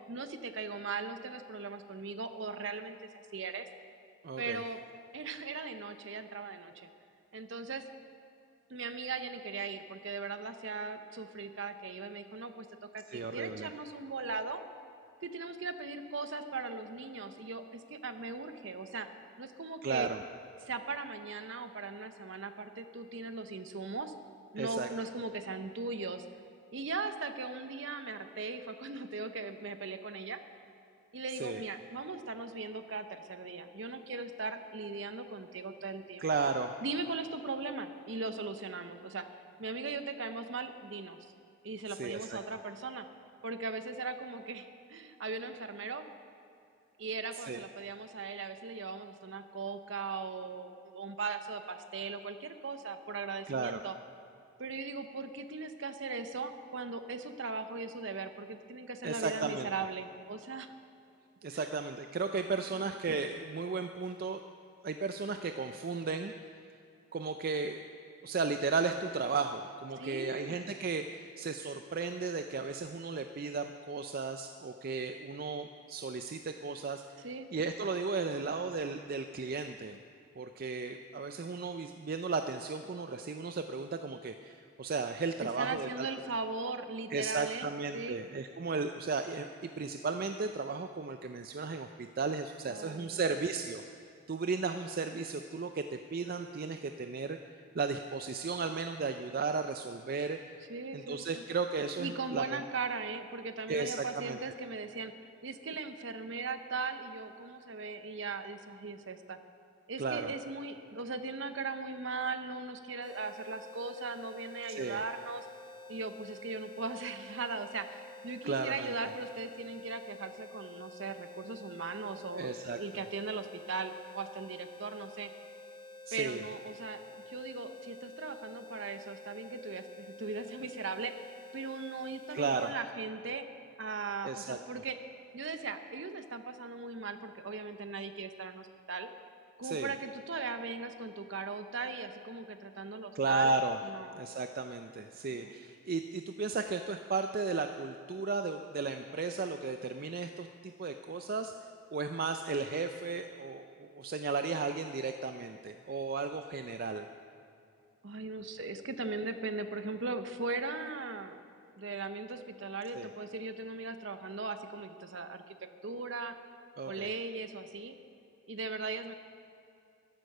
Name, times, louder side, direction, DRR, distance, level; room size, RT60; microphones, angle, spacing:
voice 1, 0.1-3.7 4.4-4.8 5.1-6.9 7.3-7.8 8.7-12.7 12.9-14.6 15.2-19.1 19.4-20.1 20.6-24.1 24.5-26.3 26.7-30.4 31.1-36.3 36.8-39.3 39.6-41.2 41.6-43.1 43.4-46.0 47.0-53.9 54.6-60.7 61.5-61.7 62.5-62.9 70.0-70.6 77.2-77.5 85.4-88.2 92.7-93.2 100.7-101.2 102.0-109.4 109.9-115.5 115.9-125.3 126.1-131.3 131.5-133.5 133.8-135.0 135.3-139.1 139.6-143.5 143.8-144.2 145.3-145.5 158.0-161.4 161.8-165.5 165.8-166.3 166.9-167.9 168.5-169.1, right 4 dB, 60° right, 9 dB, 0.8 m, -39 dB
voice 2, 4.2-4.6 13.1-13.7 19.8-20.2 24.6-24.9 31.4-31.6 36.2-36.7 41.9-42.4 47.3-47.6 53.5-53.8 59.0-59.7 61.4-64.4 64.8-66.3 67.1-67.8 68.2-80.0 80.4-86.1 87.1-93.8 94.3-97.4 97.7-100.4 100.9-102.6 103.7-104.4 110.0-110.3 114.7-115.0 118.4-119.1 122.3-122.8 126.1-126.4 132.3-132.7 134.2-134.8 139.6-139.9 143.1-143.8 144.1-151.5 151.9-157.1 162.9-163.1 166.8-167.1, right 4 dB, 45° right, 7 dB, 0.4 m, -35 dB
sound 1, 113.0-132.7, left 2 dB, 35° left, 3.5 m, -50 dB
14.0 x 11.5 x 5.5 m, 2.5 s
head